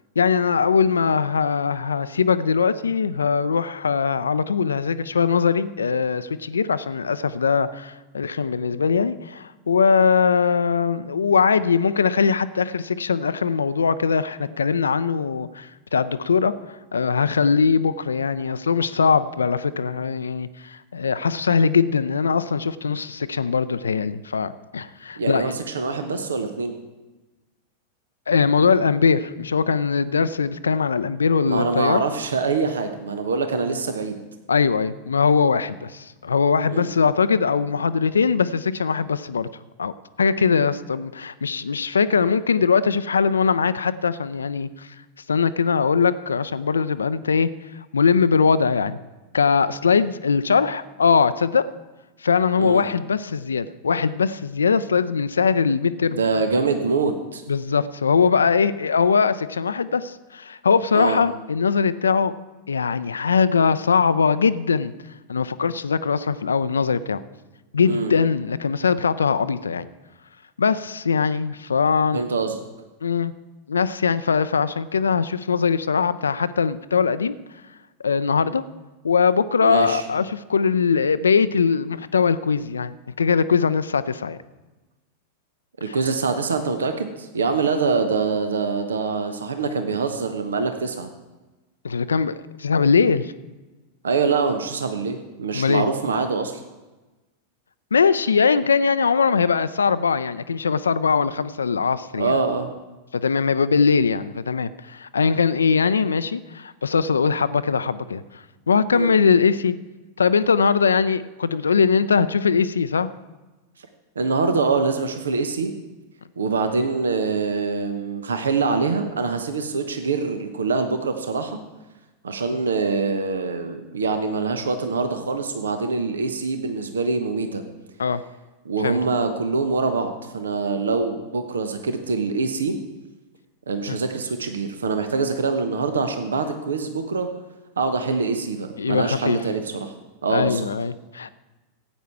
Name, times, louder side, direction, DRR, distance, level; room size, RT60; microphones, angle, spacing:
voice 1, 0.2-16.5 16.9-25.6 28.3-32.0 34.5-39.5 39.8-39.9 40.2-45.0 45.3-49.0 49.3-51.7 52.2-56.2 57.5-62.3 62.7-64.9 65.3-67.2 67.7-69.9 70.6-72.2 73.0-73.3 73.7-77.4 78.0-78.6 79.0-84.4 91.8-93.3 95.5-95.9 97.9-102.4 103.1-109.7 110.2-113.1 128.0-128.2 128.8-129.0 133.9-134.0 138.8-139.4 140.3-141.3, left 5 dB, 70° left, 15 dB, 0.4 m, -21 dB
voice 2, 25.2-26.8 31.5-34.2 36.7-36.9 52.6-52.8 56.1-57.4 60.9-61.2 67.8-68.1 72.1-72.6 79.6-80.0 85.8-91.1 94.0-96.6 102.2-102.7 108.9-109.2 114.2-115.7 116.4-121.6 122.2-127.6 128.6-132.7 133.7-137.3 137.8-139.9 140.2-140.7, right 4 dB, 70° right, 8 dB, 0.9 m, -24 dB
16.0 x 9.1 x 4.6 m, 1.2 s
figure-of-eight pair, 90°, 0 cm